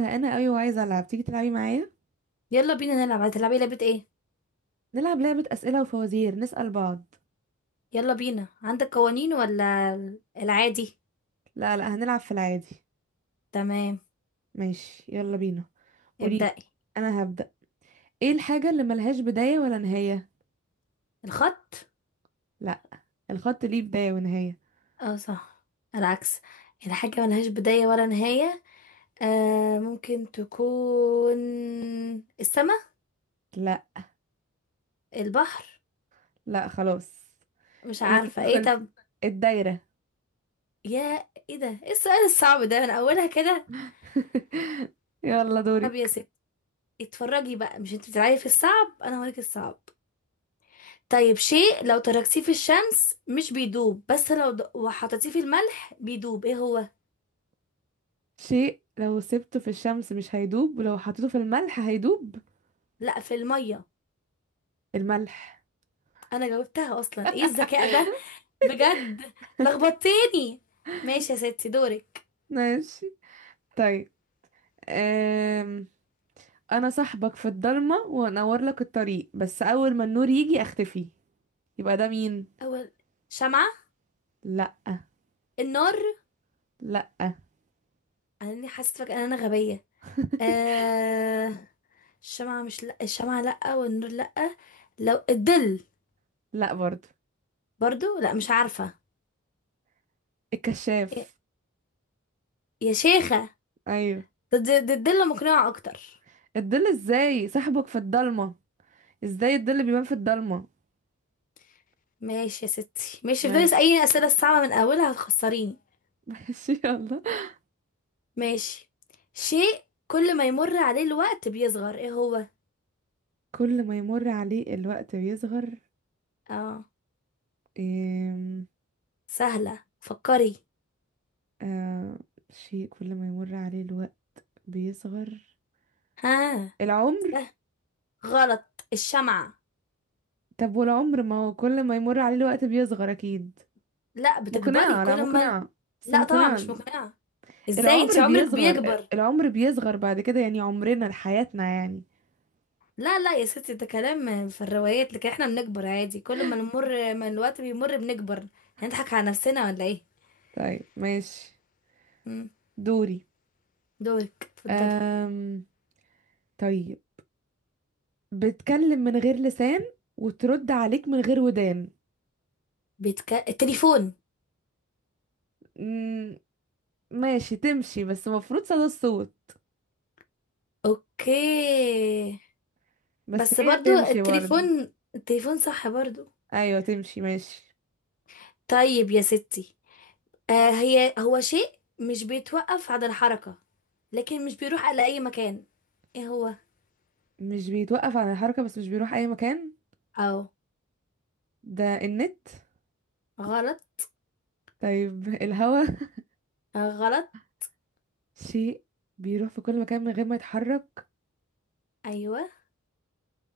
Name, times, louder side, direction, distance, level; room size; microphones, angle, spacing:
voice 1, 0.0-1.9 4.9-7.0 11.6-12.6 14.5-15.6 16.2-16.5 17.0-17.5 18.2-20.2 22.6-22.8 23.3-24.5 33.5-34.0 36.5-37.0 38.0-38.7 39.2-39.8 43.7-44.9 45.2-45.9 58.4-62.3 64.9-65.5 67.2-67.5 67.8-68.2 68.6-69.1 69.6-69.7 70.9-71.2 72.5-73.5 73.8-74.0 74.9-75.9 76.7-81.1 81.8-82.5 84.4-85.0 86.8-87.3 90.1-90.3 90.7-90.9 96.5-97.0 100.5-101.1 103.9-104.2 106.5-108.5 109.2-110.7 113.4-113.7 116.3-117.5 123.5-125.8 127.8-128.7 131.6-132.2 132.6-134.1 134.7-135.4 136.8-137.3 140.6-143.5 144.7-145.7 146.1-146.7 147.8-152.0 156.3-156.6 160.6-161.5 162.8-163.2 164.7-165.6 166.6-167.0 168.3-169.9 170.2-171.9 175.8-176.4 177.1-179.3 183.3-184.7 186.5-187.6 197.4-199.7 201.6-202.6 204.8-206.1 208.4-208.8 209.2-210.8, right 5 dB, 35° right, 0.3 m, -26 dB
voice 2, 2.5-4.0 7.9-10.9 13.5-14.0 16.2-16.5 21.2-21.8 25.0-25.5 25.9-28.6 29.2-32.8 35.1-35.6 37.8-38.9 40.8-41.2 41.5-43.6 45.8-46.1 47.1-49.7 50.8-53.0 53.3-56.9 63.0-63.8 66.3-68.1 68.6-69.3 69.6-70.6 71.0-72.0 82.6-82.9 83.3-83.8 85.6-86.1 88.4-89.8 90.4-91.6 92.2-94.5 95.0-95.8 97.8-98.9 101.1-101.2 102.8-103.5 104.5-106.1 112.2-115.8 118.4-118.8 119.4-119.8 120.1-122.5 126.5-126.8 129.4-130.6 136.2-136.7 137.3-137.5 138.2-138.6 138.9-139.5 144.2-145.5 146.1-146.6 146.9-147.1 147.7-149.0 153.0-158.5 158.8-160.0 162.3-162.5 164.0-164.3 164.6-164.9 173.0-174.1 180.8-182.4 183.3-184.9 185.3-186.3 188.3-189.6 190.5-191.7 192.0-193.5 194.1-195.6 196.1-196.6 200.1-200.5 203.4-203.8 206.7-207.3 212.0-212.5, left 5 dB, 40° left, 0.5 m, -24 dB
3.6 x 2.2 x 3.4 m
head